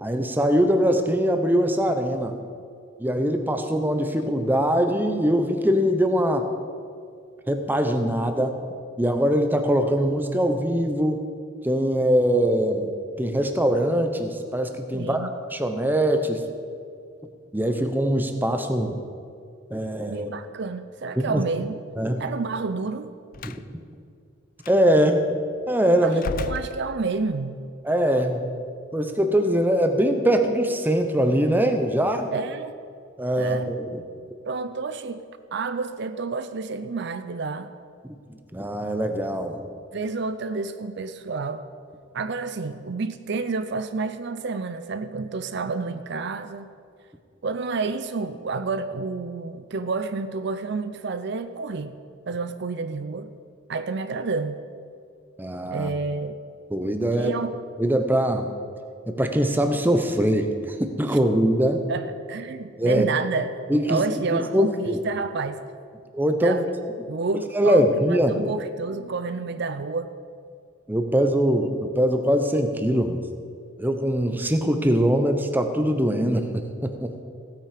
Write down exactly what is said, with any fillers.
Aí ele saiu da Braskem e abriu essa arena. E aí ele passou numa dificuldade e eu vi que ele deu uma repaginada. E agora ele está colocando música ao vivo, tem, é, tem restaurantes, parece que tem várias lanchonetes. E aí ficou um espaço... É, bem bacana. Será que é o mesmo? É, é no Barro Duro? É, é. Ela acho, eu acho que é o mesmo. É. Por isso que eu estou dizendo, é bem perto do centro ali, né? Já? É. é. é. Pronto, oxi. Ah, gostei, tô gostando, gostei demais de lá. Ah, é legal. Fez outra desse com o pessoal. Agora sim, o beach tênis eu faço mais final de semana, sabe? Quando tô sábado em casa. Quando não é isso, agora o que eu gosto mesmo, tô gostando muito de fazer é correr. Fazer umas corridas de rua. Aí tá me agradando. Ah, é... corrida é, eu... corrida pra... É para quem sabe sofrer. Corrida. É, é nada. Hoje é uma conquista, rapaz. Ou então. É tão gostoso correr no meio da rua. Eu peso, eu peso quase cem quilos. Eu com cinco quilômetros está tudo doendo.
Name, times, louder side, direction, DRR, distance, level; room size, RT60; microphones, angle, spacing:
voice 1, 0.0-2.4 3.0-6.5 7.5-8.6 9.0-11.2 11.6-12.9 13.2-16.4 17.5-19.0 19.7-20.3 21.2-21.4 22.0-22.2 23.4-23.5 24.7-25.3 25.7-26.2 27.8-28.5 28.9-32.3 33.2-33.8 38.5-39.6 55.4-55.9 56.7-57.3 57.8-58.5 59.1-61.8 62.8-63.1 63.7-64.0 64.3-65.0 66.1-66.6 67.5-68.3 70.9-73.2 73.8-77.2, equal, 10° right, 6 dB, 0.8 m, -22 dB
voice 2, 14.9-15.3 20.1-21.7 22.2-23.1 26.0-27.6 32.3-32.8 33.4-33.7 34.5-35.2 35.5-37.7 39.9-41.7 42.1-46.7 47.4-52.0 52.3-53.3 53.7-54.6 55.7-56.4 57.1-57.6 61.9-63.6 63.9-65.6 66.4-66.6 67.1-67.9 68.3-70.1, right 4 dB, 55° right, 10 dB, 0.5 m, -29 dB
Slam, 23.3-23.7 24.6-24.8 26.1-27.4, left 4 dB, 45° left, 0.4 m, -34 dB
16.0 x 9.0 x 5.0 m, 2.3 s
head